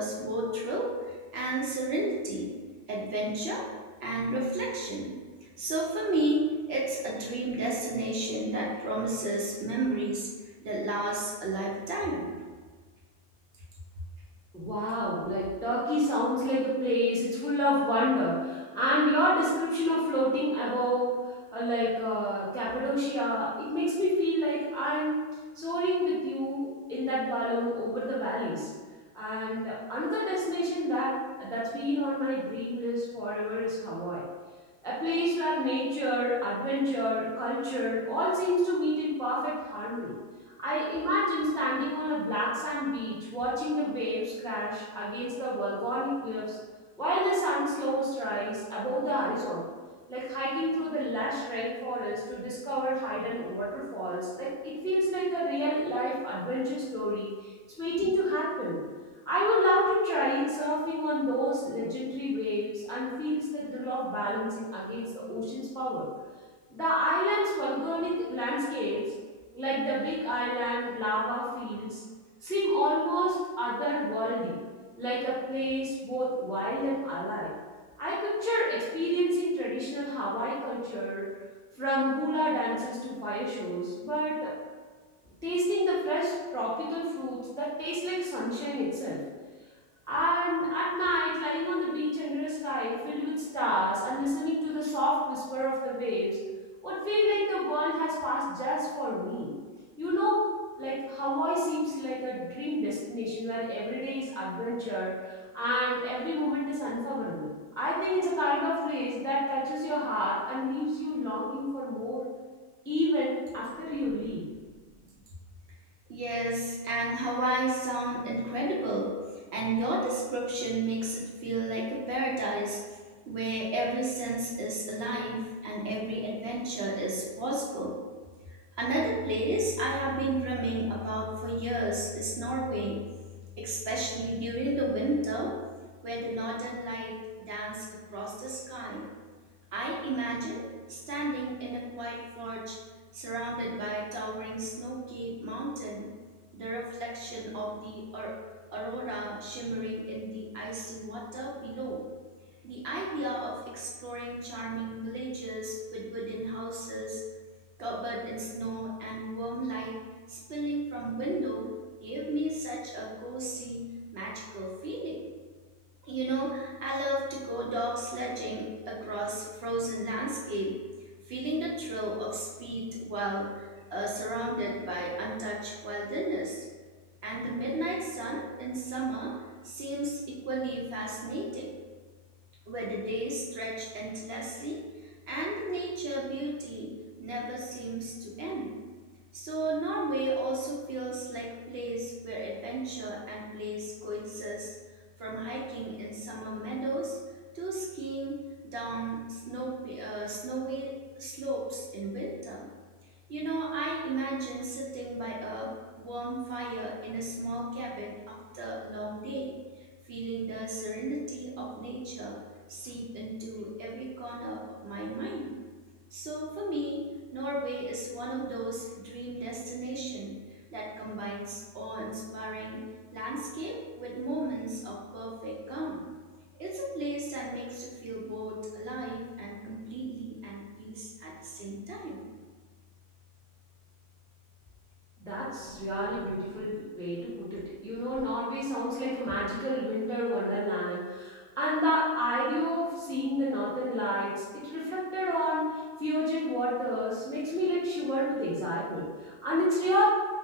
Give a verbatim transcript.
both thrill and serenity, adventure and reflection. So for me, it's a dream destination that promises memories that last a lifetime. Wow, like Turkey sounds like a place. It's full of wonder. And your description of floating above, uh, like uh, Cappadocia, it makes me feel like I'm soaring with you in that balloon over the valleys. And another destination that that's been on my dream list forever is Hawaii, a place where nature, adventure, culture all seems to meet in perfect harmony. I imagine standing on a black sand beach, watching the waves crash against the volcanic cliffs while the sun slows rise above the horizon. Like hiking through the lush rainforest to discover hidden waterfalls. Like it feels like a real life adventure story. It's waiting to happen. I would love to try surfing on those legendary waves and feels the thrill of balancing against the ocean's power. The island's volcanic landscapes, like the Big Island lava fields, seem almost otherworldly, like a place both wild and alive. I picture experiencing traditional Hawaii culture from hula dances to fire shows, but tasting the fresh tropical fruits that taste like sunshine itself. And at night, lying on the beach under a sky filled with stars and listening to the soft whisper of the waves would feel like the world has passed just for me. You know, like Hawaii seems like a dream destination where every day is adventure and every moment is unforgettable. I think it's a kind of place that touches your heart and leaves you longing for more even after you leave. Yes, and Hawaii sound incredible, and your description makes it feel like a paradise where every sense is alive and every adventure is possible. Another place I have been dreaming about for years is Norway, especially during the winter where the northern light dance across the sky. I imagine standing in a quiet forge surrounded by a towering snow-capped mountain, the reflection of the aur- aurora shimmering in the icy water below. The idea of exploring charming villages with wooden houses covered in snow and warm light spilling from window gave me such a cozy, magical feeling. You know, I love to go dog sledging across frozen landscape, feeling the thrill of speed while uh, surrounded by untouched wilderness. And the midnight sun in summer seems equally fascinating, where the days stretch endlessly and the nature beauty never seems to end. So Norway also feels like a place where adventure and place coexist, from hiking in summer meadows to skiing down snow, uh, snowy slopes in winter. You know, I imagine sitting by a warm fire in a small cabin after a long day, feeling the serenity of nature seep into every corner of my mind. So for me, Norway is one of those dream destinations that combines awe-inspiring landscape with moments of perfect calm. It's a place that makes you feel both alive and completely at peace at the same time. That's really beautiful way to put it. You know, Norway sounds like a magical winter wonderland. And the idea of seeing the northern lights, it reflected on Fjord waters, makes me like shiver with excitement. And it's real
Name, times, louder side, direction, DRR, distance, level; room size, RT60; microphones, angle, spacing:
voice 1, 0.0-2.5 2.9-3.7 4.0-5.2 5.6-10.3 10.6-12.3 116.1-122.8 123.3-128.0 128.8-133.1 133.6-135.5 136.0-139.1 139.7-140.6 140.9-142.8 143.1-146.1 146.5-148.3 148.7-152.1 152.6-157.2 157.8-160.0 160.3-161.7 162.0-165.3 166.0-170.8 171.3-176.6 177.2-179.3 179.6-181.8 182.7-184.8 185.3-186.9 187.2-188.8 189.3-194.7 195.2-197.2 197.5-198.4 198.6-202.7 203.3-205.7 206.0-209.5 210.1-212.4 212.7-215.6 216.1-217.0 217.3-220.4 220.7-222.8 223.1-226.1 226.6-232.2 235.6-235.9, right 1 dB, 65° right, -3 dB, 0.8 m, -33 dB
voice 2, 14.5-25.3 25.5-28.7 29.1-34.2 34.8-40.1 40.6-46.6 47.0-49.7 50.1-58.8 59.3-66.1 66.7-69.1 69.5-72.0 72.4-74.6 75.0-77.5 78.0-81.3 81.7-84.6 85.4-89.2 90.1-96.4 96.8-99.5 100.0-107.5 107.8-112.2 112.8-114.5 235.2-250.0, equal, 5° left, -7 dB, 0.3 m, -29 dB
2.4 x 2.2 x 2.7 m, 1.4 s
omnidirectional pair, 1.2 m